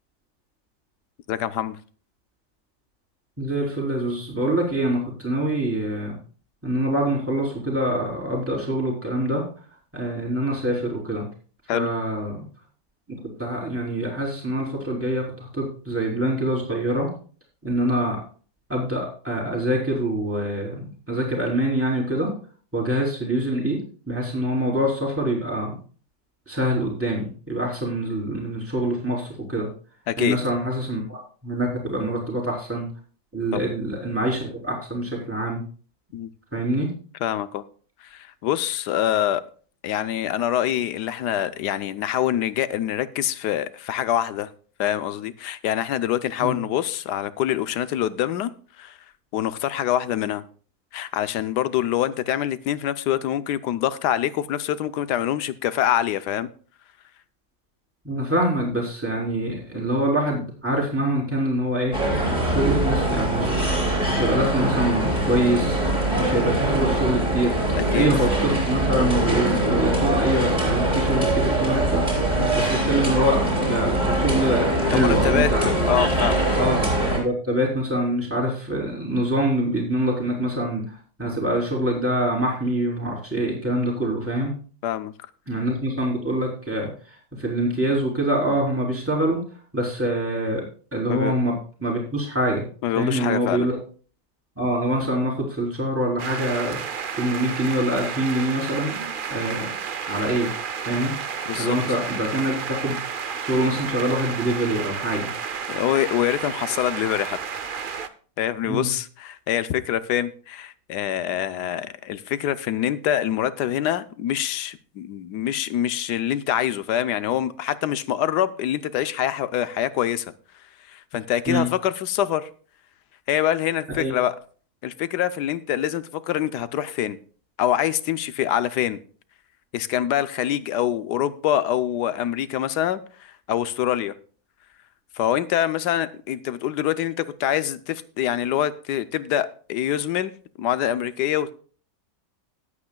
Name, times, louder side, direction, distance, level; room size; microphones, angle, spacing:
voice 1, 1.3-1.8 11.7-11.9 30.1-30.4 33.5-33.7 36.1-36.3 37.2-37.6 38.1-39.4 39.8-44.5 44.8-48.5 48.8-48.9 49.3-50.4 50.9-56.5 67.8-68.1 74.9-76.4 84.8-85.1 91.1-91.3 92.8-93.7 101.5-101.8 105.7-107.4 107.7-108.1 108.4-120.3 120.9-122.5 123.3-124.3 124.8-127.2 127.6-129.0 129.7-134.1 135.2-140.3 140.6-141.5, left 11 dB, 80° left, 1.2 m, -25 dB
voice 2, 3.4-6.2 6.6-9.5 9.9-11.3 11.7-12.4 13.1-17.1 17.6-18.2 18.7-22.3 22.7-23.8 24.1-25.8 26.5-29.7 30.2-32.9 33.3-35.6 36.5-36.9 46.4-46.6 58.0-63.5 64.1-65.8 66.2-67.6 67.9-72.0 72.5-75.7 76.6-84.5 85.5-89.4 89.7-90.6 90.9-91.5 91.8-92.6 92.9-93.8 94.6-96.8 97.1-99.7 100.1-100.5 100.8-101.2 101.5-103.0 103.4-105.3 108.7-108.9 121.4-121.7 124.0-124.1, right 1 dB, 5° right, 3.4 m, -25 dB
sound 1, 61.9-77.2, right 1 dB, 20° right, 5.0 m, -22 dB
sound 2, 96.2-108.1, right 6 dB, 65° right, 0.5 m, -31 dB
19.5 x 8.6 x 2.3 m
omnidirectional pair, 1.8 m